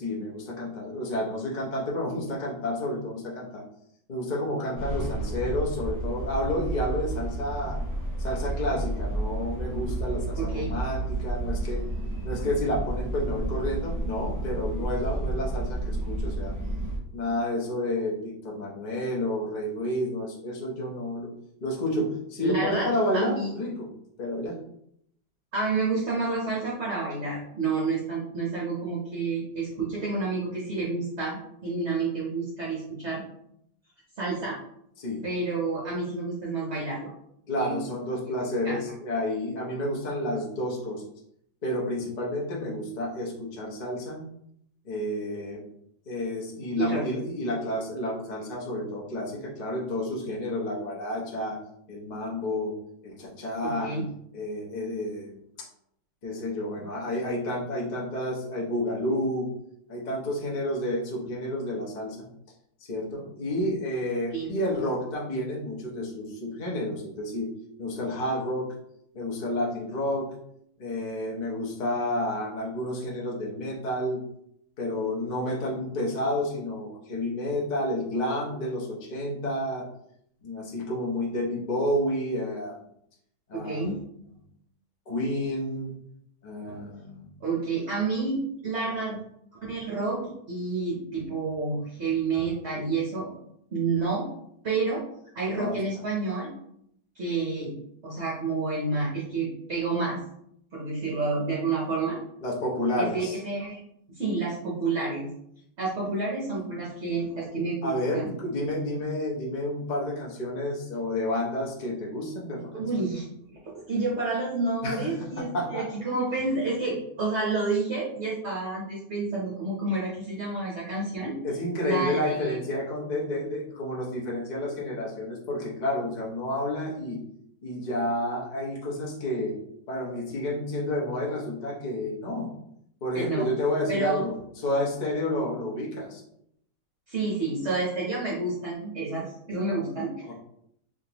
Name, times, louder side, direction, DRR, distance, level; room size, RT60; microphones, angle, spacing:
voice 1, 0.0-3.6 4.1-7.8 8.2-11.8 12.2-16.5 17.1-21.3 21.6-23.9 24.2-24.6 35.0-35.2 37.5-41.0 41.6-44.2 44.8-45.6 46.1-51.6 51.9-52.7 53.0-53.9 54.3-55.3 55.6-55.7 56.2-59.5 59.9-62.3 62.8-67.5 67.8-68.7 69.1-70.3 70.8-74.2 74.8-79.9 80.4-82.8 83.5-83.8 85.1-85.9 86.4-87.3 95.5-95.8 102.4-103.4 107.8-113.1 114.8-115.9 121.4-127.2 127.6-129.5 129.9-132.5 133.0-134.3 134.6-136.2 139.7-139.8 140.3-140.4, left 1 dB, 50° left, -4 dB, 0.5 m, -30 dB
sound 1, 4.7-17.0, right 2 dB, 25° right, 0.4 m, -31 dB
voice 2, 10.4-10.7 22.4-22.9 23.1-23.5 25.5-33.2 34.2-34.6 35.2-37.1 37.6-37.8 38.6-38.8 46.8-47.0 53.6-54.0 64.3-64.5 83.5-84.0 86.7-86.8 87.4-89.2 89.6-93.3 93.7-94.3 94.6-95.0 95.3-96.5 97.1-97.7 98.0-100.2 100.7-102.2 103.0-103.8 104.1-105.3 105.8-108.3 112.7-113.2 113.6-121.4 121.8-122.6 133.1-133.5 133.9-134.2 137.1-140.3, right 3 dB, 55° right, -4 dB, 0.8 m, -29 dB
3.6 x 2.9 x 2.9 m, 0.72 s
omnidirectional pair, 2.0 m